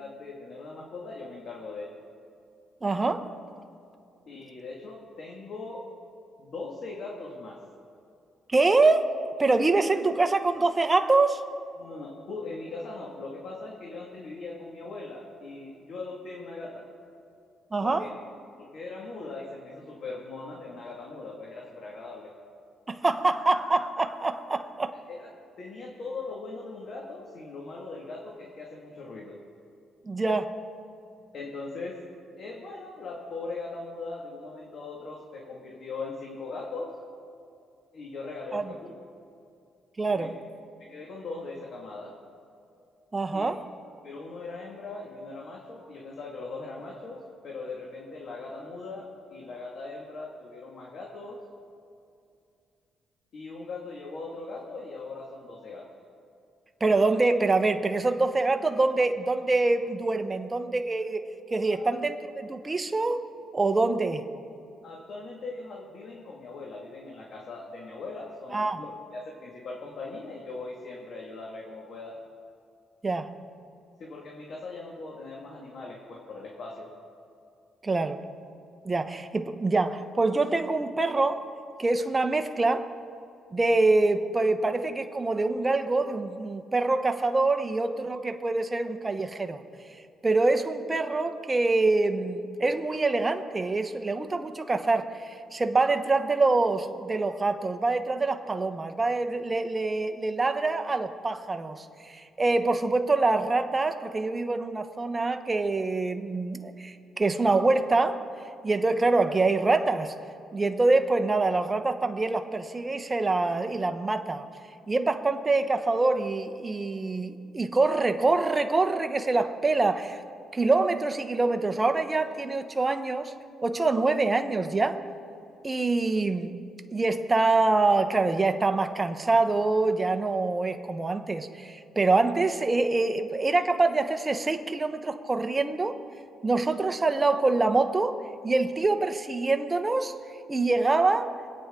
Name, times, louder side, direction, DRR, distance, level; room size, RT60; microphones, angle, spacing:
voice 1, 0.0-1.9 4.3-5.8 6.4-7.6 11.8-16.9 17.8-18.1 18.6-22.3 25.1-25.3 25.6-29.4 31.3-32.0 32.4-36.9 37.9-38.9 40.1-40.3 40.8-42.1 43.3-43.5 44.0-51.4 53.3-55.9 61.6-61.9 64.8-72.2 74.0-76.9, left 3 dB, 60° left, -2 dB, 2.0 m, -40 dB
voice 2, 2.8-3.3 8.5-11.5 17.7-18.1 22.9-24.9 30.0-30.5 38.5-38.6 40.0-40.4 43.1-43.6 56.8-61.2 61.5-63.3 63.5-64.2 68.5-68.8 73.0-73.3 77.8-78.2 78.8-81.4 81.8-82.9 83.5-89.6 90.2-108.2 108.6-110.1 110.5-114.4 114.9-120.2 120.5-123.3 123.6-125.0 125.6-126.6 126.9-136.0 136.4-140.1 140.5-141.4, right 3 dB, 25° right, 7 dB, 1.0 m, -25 dB
25.0 x 9.0 x 3.8 m, 2.5 s
cardioid pair, 90°, 0 cm